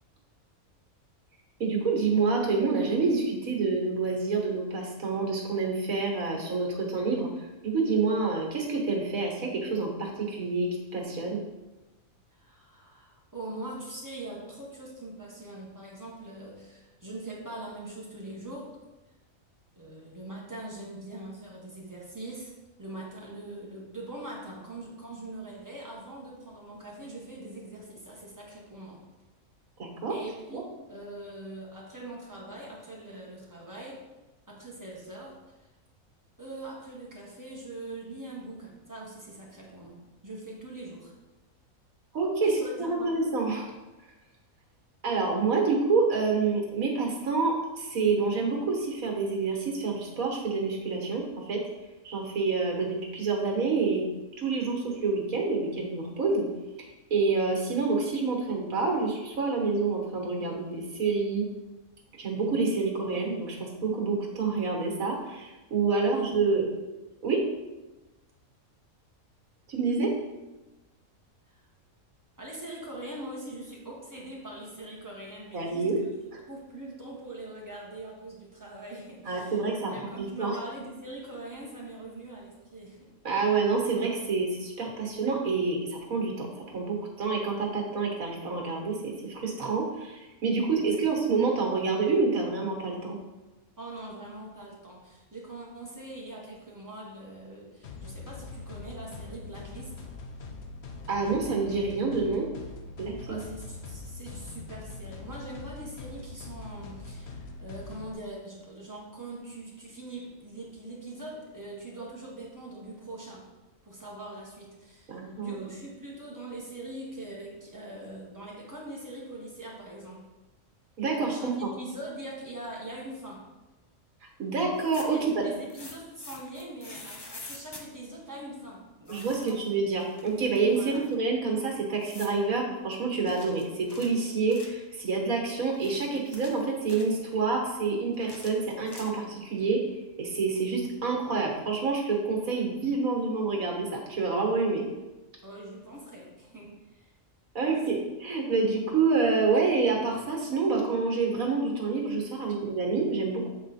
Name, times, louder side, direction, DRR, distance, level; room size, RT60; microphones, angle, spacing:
voice 1, 1.6-11.4 29.8-30.1 30.5-30.6 42.1-43.7 45.0-51.6 52.0-54.0 54.4-56.5 56.8-61.4 62.2-66.7 67.2-67.4 69.7-70.1 75.5-76.0 76.3-76.4 79.3-80.6 83.2-93.2 101.1-102.5 103.0-103.4 115.1-115.7 121.0-121.7 124.4-125.4 129.1-139.8 140.2-144.8 147.6-153.5, right 4 dB, 75° right, 0 dB, 1.8 m, -28 dB
voice 2, 12.3-18.7 19.8-22.5 22.8-29.0 30.1-34.0 34.5-35.4 36.4-41.1 42.4-43.2 65.9-66.5 71.5-71.6 72.4-79.6 79.9-83.1 90.8-91.1 93.8-99.9 103.3-113.4 113.8-120.3 121.1-123.5 125.1-129.7 130.8-131.0 145.4-147.1 147.6-148.0, right 2 dB, 15° right, -4 dB, 1.4 m, -42 dB
sound 1, 97.8-108.1, left 3 dB, 55° left, 0.9 m, -42 dB
sound 2, 124.7-125.3 125.7-127.9 129.1-129.7 130.0-131.2 132.0-132.4 133.3-134.8 135.6-137.1 138.1-139.4, left 2 dB, 25° left, 0.5 m, -47 dB
7.6 x 4.1 x 4.2 m, 1.1 s
omnidirectional pair, 1.5 m